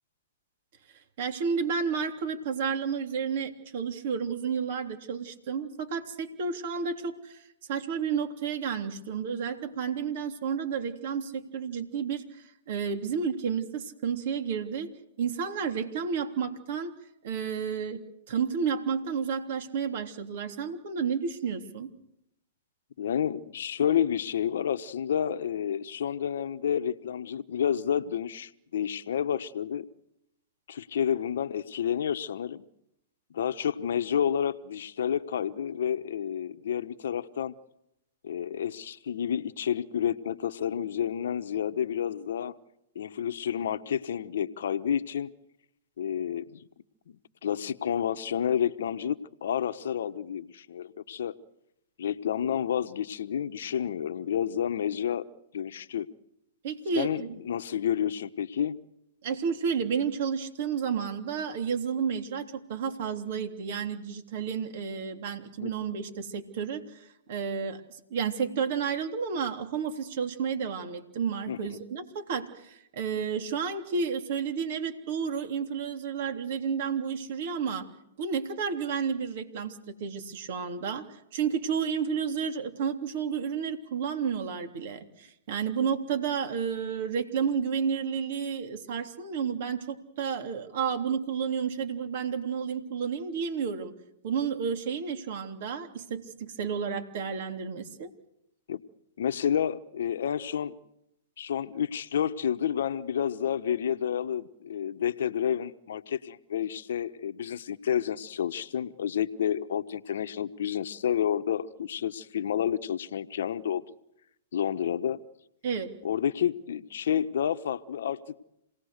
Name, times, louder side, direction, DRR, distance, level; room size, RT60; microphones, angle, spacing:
voice 1, 1.2-7.4 7.7-14.9 15.2-16.9 17.2-21.9 56.6-57.3 59.2-67.8 68.1-77.8 78.2-93.9 94.2-98.1 115.6-115.9, right 6 dB, 60° right, 5 dB, 3.3 m, -31 dB
voice 2, 23.0-29.8 30.7-32.6 33.3-37.6 38.2-42.5 42.9-45.3 46.0-46.6 47.1-47.2 47.4-51.3 52.0-55.3 55.5-56.1 56.9-58.8 65.6-65.7 71.5-71.8 98.7-98.8 99.2-100.7 101.4-113.8 114.5-115.2 116.0-118.2, left 9 dB, 70° left, 12 dB, 1.1 m, -30 dB
28.0 x 18.5 x 6.6 m, 0.81 s
hypercardioid pair, 120°, 0 cm